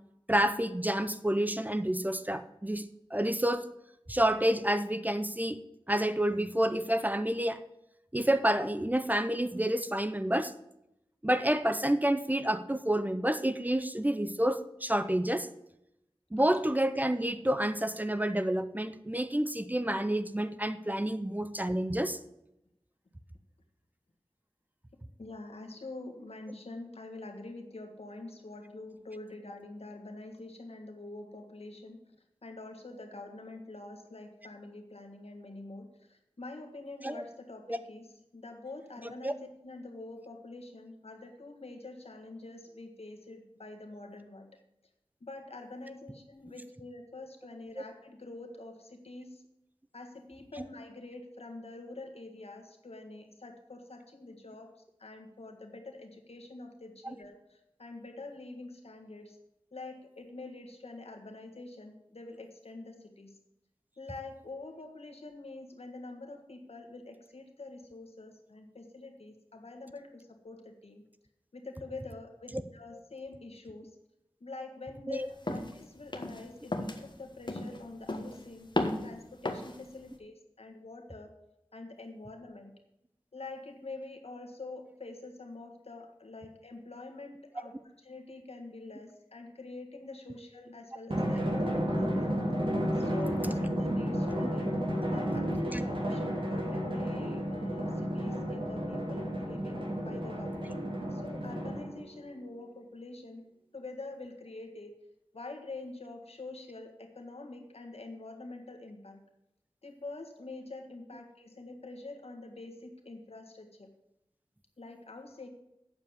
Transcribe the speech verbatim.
traffic jams, pollution, and resource tra- res- resource shortage. As we can see, as I told before, if a family, if a per, in a family, if there is five members, but a person can feed up to four members, it leads to the resource shortages. Both together can lead to unsustainable development, making city management and planning more challenges. Yeah, as you mentioned, I will agree with your points, what you told regarding the urbanization and the overpopulation, and also the government laws like family planning and many more. My opinion towards the topic is the both urbanization and the overpopulation are the two major challenges we face it by the modern world. But urbanization, which refers to a rapid growth of cities as the people migrate from the rural areas to an a, such for searching the jobs and for the better education of their children and better living standards, like it may leads to an urbanization, they will extend the cities. Like overpopulation means when the number of people will exceed the resources and facilities available to support the team with the, together with the same issues, like when the crisis will arise, it will put the pressure on the housing, transportation facilities, and water and the environment. Like it may be also faces some of the like employment opportunity can be less and creating the social as well as the economic problem. So this is the leads to an like urgent solution for every uh, cities in the people living by the government. So urbanization and overpopulation together will create a wide range of social, economic, and environmental impact. The first major impact is in a pressure on the basic infrastructure like housing.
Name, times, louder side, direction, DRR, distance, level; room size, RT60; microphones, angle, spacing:
voice 1, 0.3-2.8 3.1-3.6 4.1-5.6 5.9-7.6 8.1-10.5 11.2-15.5 16.3-22.2 37.0-37.2 37.7-37.8 39.2-39.3 75.1-75.3 95.7-95.8, right 1 dB, 15° right, 11 dB, 0.6 m, -29 dB
voice 2, 25.2-32.0 32.4-38.1 38.3-44.5 45.2-49.4 49.9-59.4 59.7-63.3 64.0-71.0 71.5-73.9 74.4-81.3 81.7-82.7 83.3-87.7 88.0-92.4 92.9-94.6 95.1-100.8 101.1-103.4 103.7-104.9 105.3-109.2 109.8-113.9 114.8-115.5, left 2 dB, 85° left, 4 dB, 1.7 m, -46 dB
sound 1, 75.5-75.7 76.1-76.4 76.7-77.0 77.5-77.8 78.1-78.4 78.8-79.1 79.4-79.8, left 2 dB, 50° left, 1.3 m, -33 dB
Drum, 91.1-102.1, equal, 55° right, 2.6 m, -32 dB
8.8 x 7.2 x 7.2 m, 0.85 s
wide cardioid pair, 65°, 10 cm